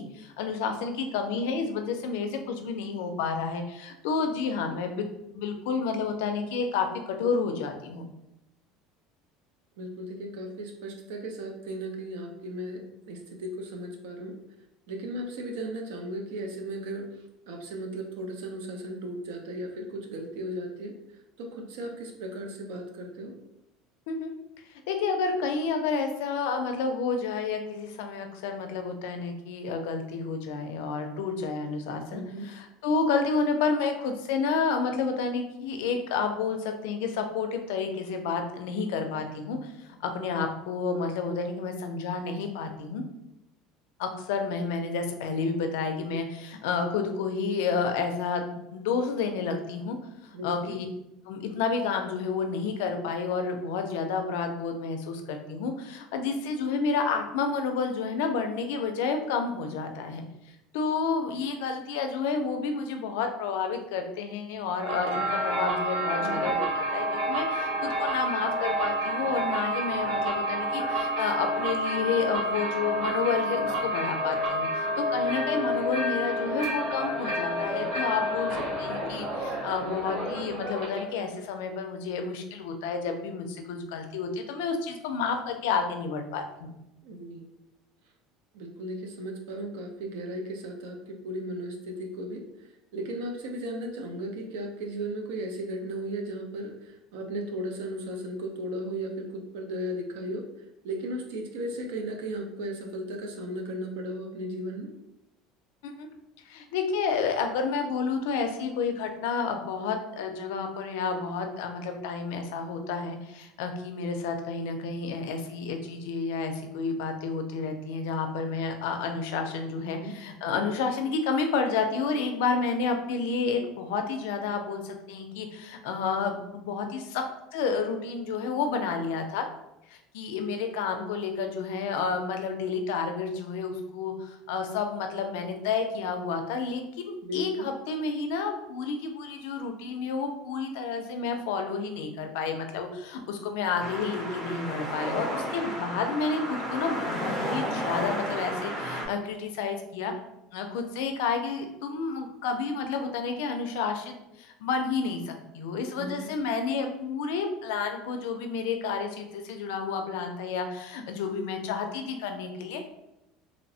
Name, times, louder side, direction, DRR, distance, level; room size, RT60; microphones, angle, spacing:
voice 1, 0.0-5.0 5.3-8.0 24.1-24.3 24.9-43.0 44.0-50.0 50.2-50.9 51.2-60.3 60.7-86.7 105.8-106.1 106.5-127.2 127.5-129.4 129.9-150.1 150.5-162.8, left 5 dB, 90° left, 6 dB, 0.4 m, -30 dB
voice 2, 9.8-14.4 14.9-17.1 17.5-21.0 21.4-23.4 32.1-32.5 50.3-50.8 66.2-66.5 87.0-87.5 88.5-100.5 100.8-104.9 119.8-120.1 137.2-137.7 156.0-156.3, right 1 dB, 90° right, 3 dB, 0.5 m, -36 dB
sound 1, 64.8-81.2, equal, 40° right, 0.8 m, -29 dB
sound 2, 143.8-149.1, equal, 25° right, 0.5 m, -33 dB
2.9 x 2.0 x 2.6 m, 0.90 s
cardioid pair, 180°, 0 cm